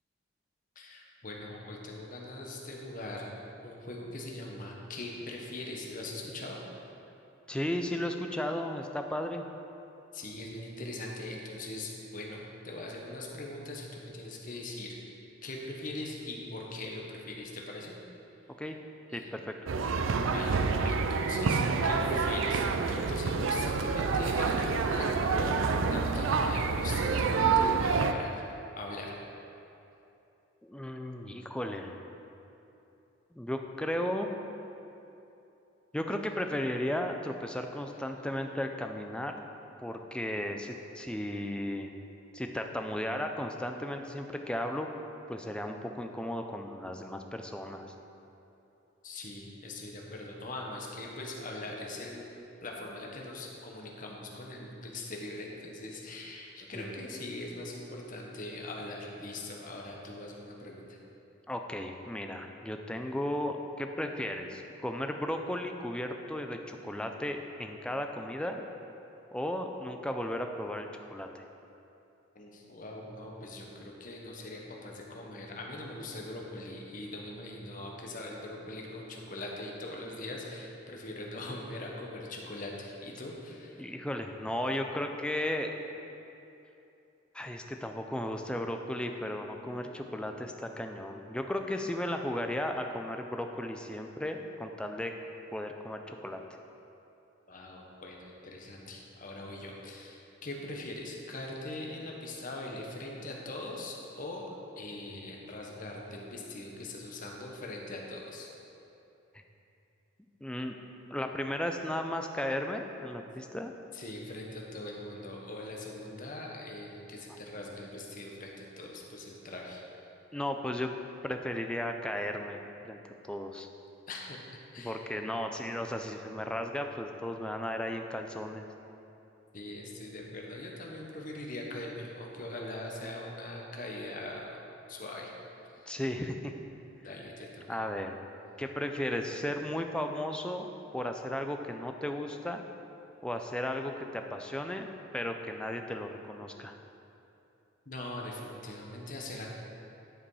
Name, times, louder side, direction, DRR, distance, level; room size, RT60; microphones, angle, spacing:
voice 1, 0.7-3.3 3.6-6.9 10.1-15.0 15.4-18.0 19.1-19.3 20.3-25.6 25.9-28.4 28.8-29.2 49.0-61.0 72.3-83.8 97.5-108.5 113.9-119.8 124.1-125.1 129.5-134.6 134.9-135.9 137.0-137.6 147.9-149.5, left 2 dB, 45° left, -1 dB, 1.1 m, -41 dB
voice 2, 7.5-9.5 18.6-18.8 19.1-19.5 30.6-32.0 33.3-34.4 35.9-39.4 39.8-41.9 42.3-44.9 45.3-47.9 56.8-56.9 61.5-68.6 69.3-71.4 83.8-85.7 87.3-95.1 95.5-96.4 110.4-110.7 111.1-113.7 120.3-120.9 121.2-123.7 124.8-128.7 135.9-136.5 137.7-138.2 138.6-140.7 140.9-142.6 143.2-146.7, left 1 dB, 5° left, 4 dB, 0.4 m, -35 dB
sound 1, 19.7-28.1, right 4 dB, 75° right, 0.4 m, -28 dB
10.0 x 5.0 x 4.8 m, 2.9 s
head